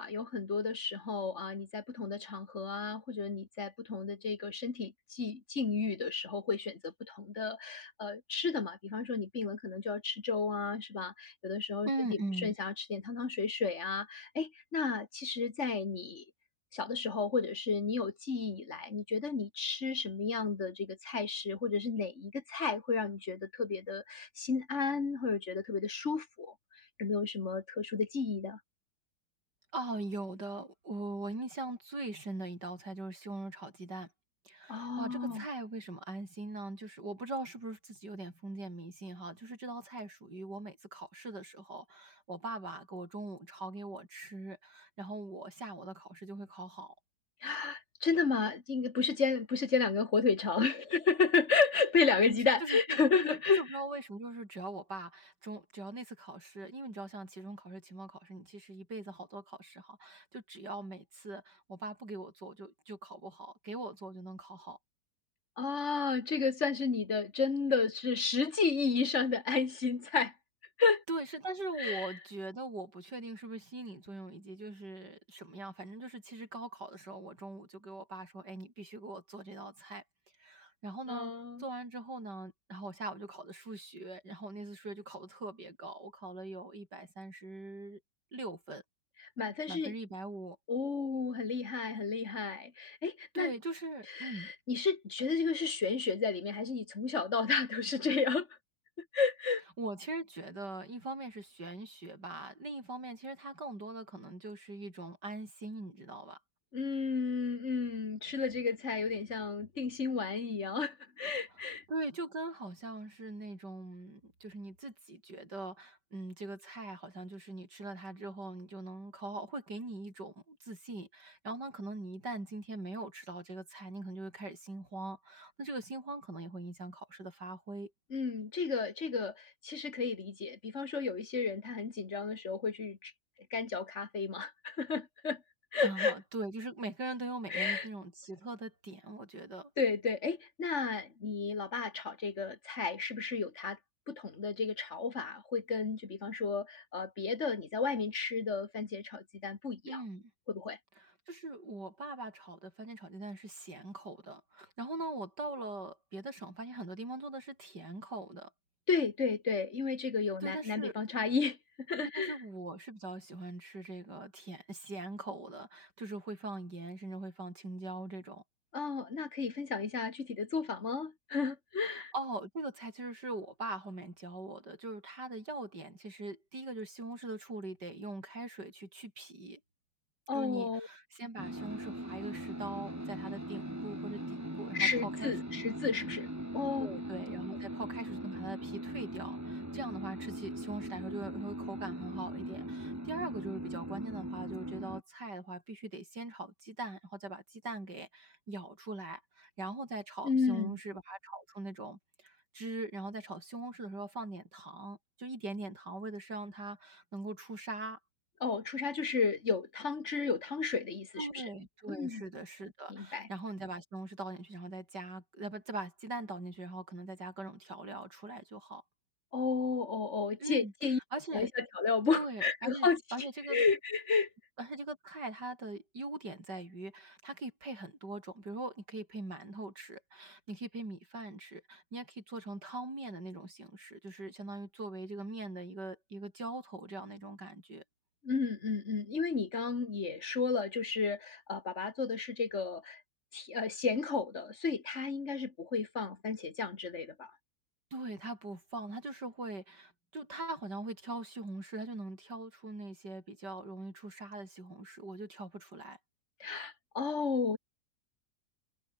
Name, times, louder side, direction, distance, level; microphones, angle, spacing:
voice 1, 0.0-11.9 12.4-16.2 16.7-26.5 27.0-28.6 34.7-35.4 47.4-53.6 65.6-70.3 70.8-71.0 71.8-72.1 81.1-81.6 89.4-89.9 90.7-93.5 94.1-98.5 99.1-99.6 106.7-111.8 128.1-133.1 133.5-135.4 135.7-136.1 137.5-137.9 139.8-143.8 144.1-150.0 150.5-150.8 158.9-161.6 161.9-162.4 168.7-172.1 180.3-180.9 184.7-186.3 186.5-186.9 200.2-200.8 208.4-211.3 211.9-212.2 212.9-213.3 219.3-221.0 221.3-224.3 238.2-243.0 243.3-247.3 256.4-257.6, left 5 dB, 40° left, 2.2 m, -32 dB
voice 2, 11.8-12.5 29.7-34.1 34.4-46.9 52.3-64.8 71.1-80.0 80.4-81.3 81.6-88.0 88.3-88.8 89.7-90.6 93.3-94.5 99.8-106.4 111.9-127.9 135.8-139.7 149.9-150.3 151.0-158.5 160.4-160.9 162.0-168.4 171.8-179.6 180.3-185.3 186.8-208.0 211.2-218.8 220.4-221.5 222.1-223.6 224.6-237.8 247.9-256.0, right 2 dB, 65° right, 8.1 m, -42 dB
sound 1, 181.4-195.0, right 1 dB, 10° right, 3.0 m, -40 dB
omnidirectional pair, 1.9 m